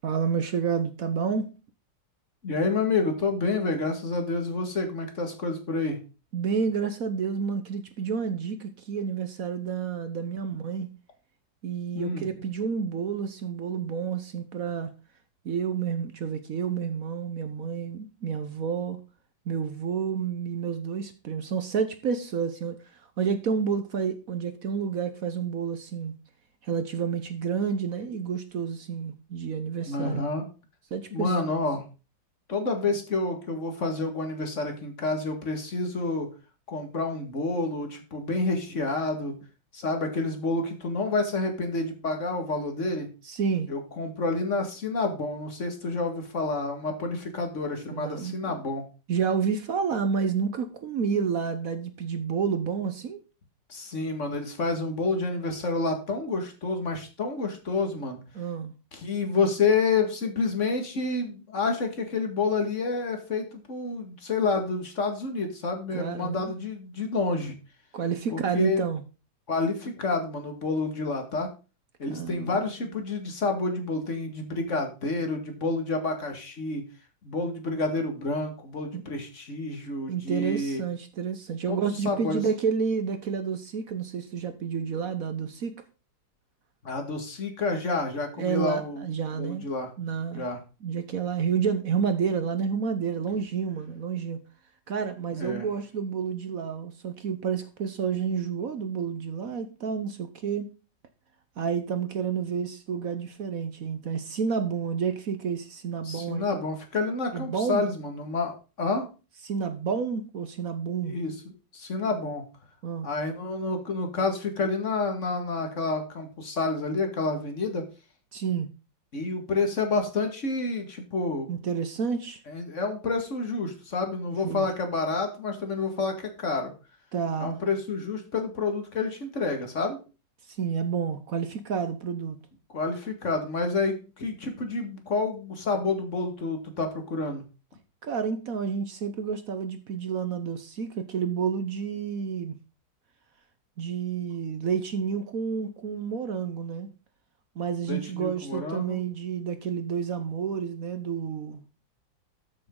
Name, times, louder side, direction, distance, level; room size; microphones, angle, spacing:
voice 1, 0.0-1.5 6.3-10.9 11.6-14.9 15.4-19.0 19.5-26.1 26.6-30.2 30.9-31.6 43.2-43.7 47.9-48.3 49.1-53.2 58.3-58.7 65.9-66.5 67.9-69.0 72.1-72.6 78.9-79.0 80.1-85.8 88.4-89.7 90.0-90.5 90.8-94.4 94.9-100.7 101.6-106.5 107.3-107.8 109.4-111.1 112.8-113.1 118.3-118.7 121.5-122.4 124.4-124.7 127.1-127.6 130.5-132.4 138.0-142.5 143.8-146.9 147.6-151.6, right 6 dB, 60° right, 1.1 m, -30 dB
voice 2, 2.4-6.0 11.9-12.3 29.8-30.5 31.1-31.8 32.5-36.3 36.7-39.3 39.7-43.1 43.7-48.9 53.7-58.2 58.9-67.6 68.3-68.8 69.5-71.5 72.0-76.8 77.2-80.8 81.7-82.4 86.8-89.0 89.4-89.9 90.3-90.6 95.4-95.7 106.0-109.1 111.1-111.4 111.7-112.4 113.0-117.8 119.1-121.5 122.5-126.7 127.4-130.0 132.7-137.4 147.9-149.0, left 3 dB, 40° left, 2.2 m, -29 dB
13.0 x 6.6 x 3.8 m
omnidirectional pair, 2.0 m